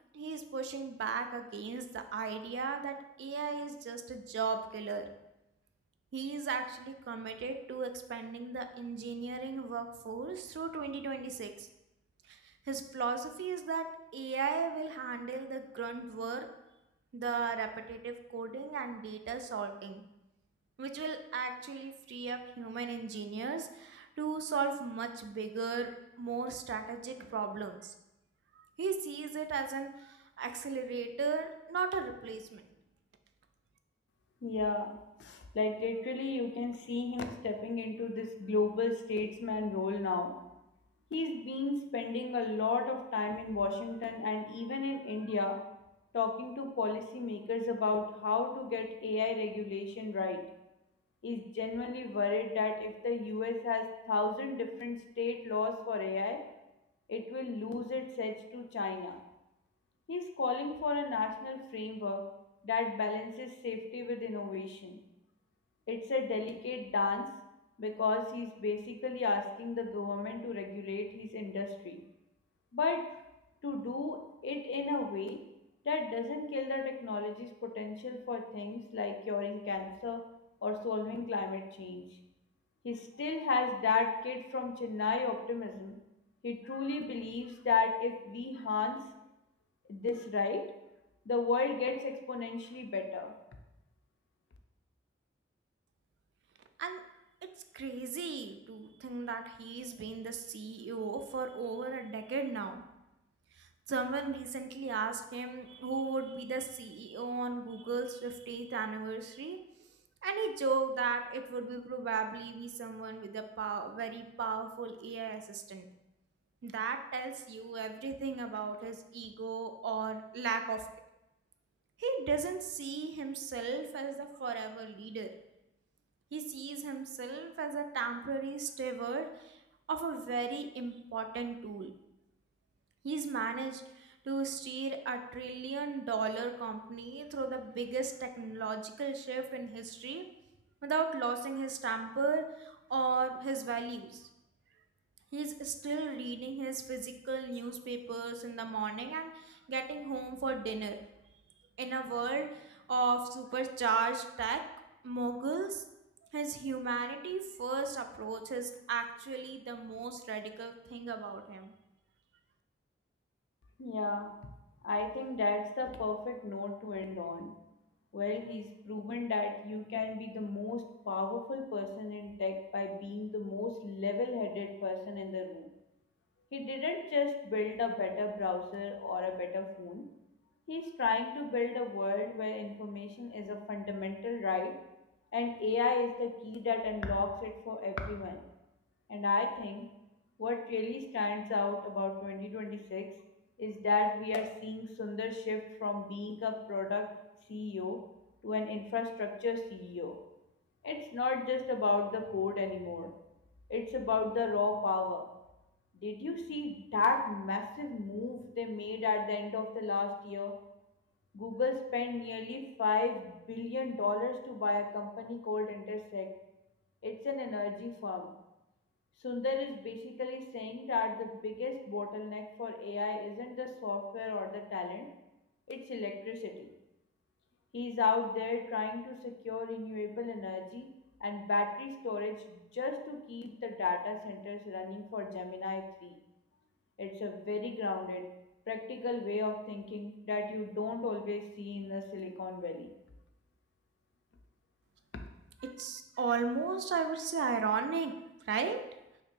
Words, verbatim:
He is pushing back against the idea that A I is just a job killer. He is actually committed to expanding the engineering workforce through twenty twenty-six. His philosophy is that A I will handle the grunt work, the repetitive coding, and data sorting, which will actually free up human engineers to solve much bigger, more strategic problems. He sees it as an accelerator, not a replacement. Yeah, like literally, you can see him stepping into this global statesman role now. He's been spending a lot of time in Washington and even in India talking to policymakers about how to get A I regulation right. He's genuinely worried that if the U S has one thousand different state laws for A I, it will lose its edge to China. He is calling for a national framework that balances safety with innovation. It's a delicate dance because he's basically asking the government to regulate his industry, but to do it in a way that doesn't kill the technology's potential for things like curing cancer or solving climate change. He still has that kid from Chennai optimism. He truly believes that if we harness this right, the world gets exponentially better. And it's crazy to think that he's been the C E O for over a decade now. Someone recently asked him who would be the C E O on Google's fiftieth anniversary, and he joked that it would be probably be someone with a pow- very powerful A I assistant. That tells you everything about his ego or lack of it. He doesn't see himself as the forever leader. He sees himself as a temporary steward of a very important tool. He's managed to steer a trillion dollar company through the biggest technological shift in history without losing his temper or his values. He's still reading his physical newspapers in the morning and getting home for dinner. In a world of supercharged tech moguls, his humanity first approach is actually the most radical thing about him. Yeah, I think that's the perfect note to end on. Well, he's proven that you can be the most powerful person in tech by being the most level headed person in the room. He didn't just build a better browser or a better phone. He's trying to build a world where information is a fundamental right and A I is the key that unlocks it for everyone. And I think what really stands out about twenty twenty-six is that we are seeing Sundar shift from being a product C E O to an infrastructure C E O. It's not just about the code anymore, it's about the raw power. Did you see that massive move they made at the end of the last year? Google spent nearly five billion dollars to buy a company called Intersect. It's an energy firm. Sundar is basically saying that the biggest bottleneck for A I isn't the software or the talent, it's electricity. He's out there trying to secure renewable energy and battery storage just to keep the data centers running for Gemini three. It's a very grounded, practical way of thinking that you don't always see in the Silicon Valley. It's almost, I would say, ironic, right?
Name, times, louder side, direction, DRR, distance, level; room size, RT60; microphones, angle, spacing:
voice 1, 0.1-5.1 6.1-11.7 12.3-12.4 12.7-13.9 14.1-16.5 17.1-20.0 20.8-27.9 28.6-32.7 96.8-97.0 97.7-102.8 103.9-109.6 110.2-115.9 116.6-120.8 122.0-125.3 126.3-129.3 129.9-131.9 133.0-140.2 140.8-144.3 145.3-151.0 151.8-154.6 155.0-155.8 156.3-161.7 245.6-248.1 248.5-248.8, right 5 dB, 70° right, 8 dB, 0.3 m, -36 dB
voice 2, 34.4-34.9 35.2-40.3 41.1-45.6 46.1-50.4 51.2-56.4 57.1-59.2 60.1-62.2 62.6-65.0 65.9-67.3 67.8-72.0 72.7-73.0 73.6-75.4 75.9-80.2 80.6-82.0 82.8-86.0 86.4-89.0 89.9-90.6 91.3-93.3 163.8-164.3 164.8-167.5 168.1-175.7 176.5-180.0 180.7-184.7 185.3-188.4 189.1-189.9 190.4-193.1 193.6-197.1 197.5-198.0 198.4-200.2 200.8-203.1 203.7-205.3 206.0-210.5 211.3-216.3 217.0-218.3 219.2-225.1 225.7-226.7 227.7-230.9 231.2-236.2 237.0-238.2 238.7-242.9, left 4 dB, 75° left, 6 dB, 0.4 m, -34 dB
2.8 x 2.5 x 4.3 m, 0.91 s
head